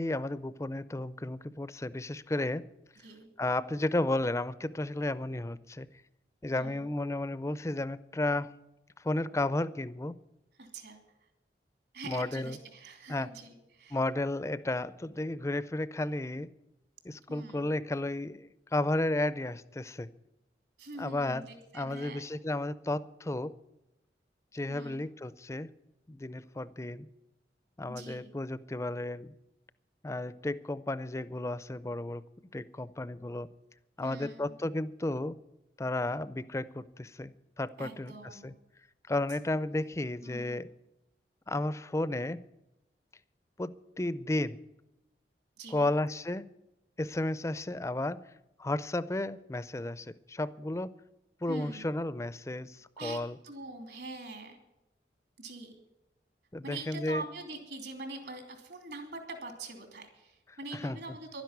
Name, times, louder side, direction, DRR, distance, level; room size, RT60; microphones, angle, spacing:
voice 1, 0.0-2.6 3.4-5.9 6.4-8.5 9.0-10.1 12.0-12.6 13.1-13.3 13.9-16.5 17.0-20.1 21.0-21.5 21.7-23.5 24.5-25.7 26.1-27.1 27.8-29.3 30.0-32.2 32.5-33.5 34.0-35.4 35.8-38.1 38.4-38.5 39.1-40.7 41.5-42.4 43.6-43.7 44.0-44.6 45.7-46.4 47.0-48.2 48.6-50.9 51.4-53.4 56.5-57.2 60.7-61.0, left 2 dB, 15° left, 16 dB, 0.4 m, -33 dB
voice 2, 10.5-11.0 11.9-14.0 17.3-17.7 20.8-22.3 24.7-25.0 27.9-28.3 34.0-34.5 37.8-38.5 40.2-40.6 45.6-45.9 51.5-51.9 53.0-53.2 53.4-54.6 55.4-55.8 56.6-61.4, right 2 dB, 70° right, 5 dB, 2.9 m, -44 dB
12.0 x 10.5 x 9.5 m, 0.94 s
head